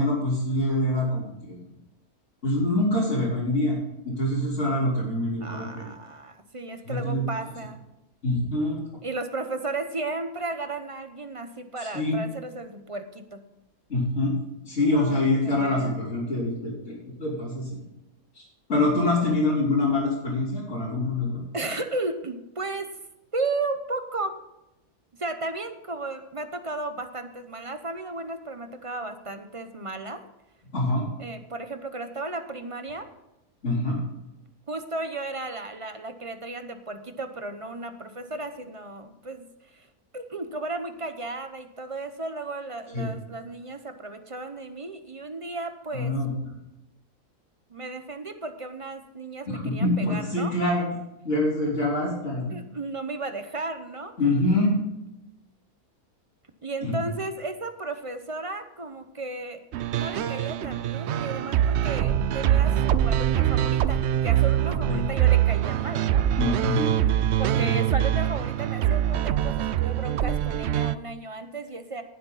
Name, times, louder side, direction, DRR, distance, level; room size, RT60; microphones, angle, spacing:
voice 1, 0.0-1.6 2.4-3.8 4.0-5.8 6.8-7.2 8.2-8.8 11.8-12.2 13.9-14.3 14.6-17.8 18.3-21.4 30.7-31.0 33.6-34.0 42.9-43.1 45.9-46.3 49.5-50.8 51.2-52.5 54.2-54.7 56.8-57.0 64.9-65.1 66.4-66.9 67.6-67.8, left 2 dB, 50° left, -10 dB, 4.5 m, -25 dB
voice 2, 5.4-7.8 9.0-13.4 14.9-16.0 18.9-19.3 21.5-22.9 23.3-24.3 25.2-30.2 31.2-33.1 34.7-39.9 40.1-46.1 47.7-50.5 52.5-54.1 56.6-59.6 59.9-66.2 67.4-72.0, right 2 dB, 30° right, 8 dB, 0.7 m, -34 dB
sound 1, 59.7-71.0, right 11 dB, 65° right, 0.7 m, -24 dB
18.5 x 7.8 x 4.1 m, 0.91 s
omnidirectional pair, 1.6 m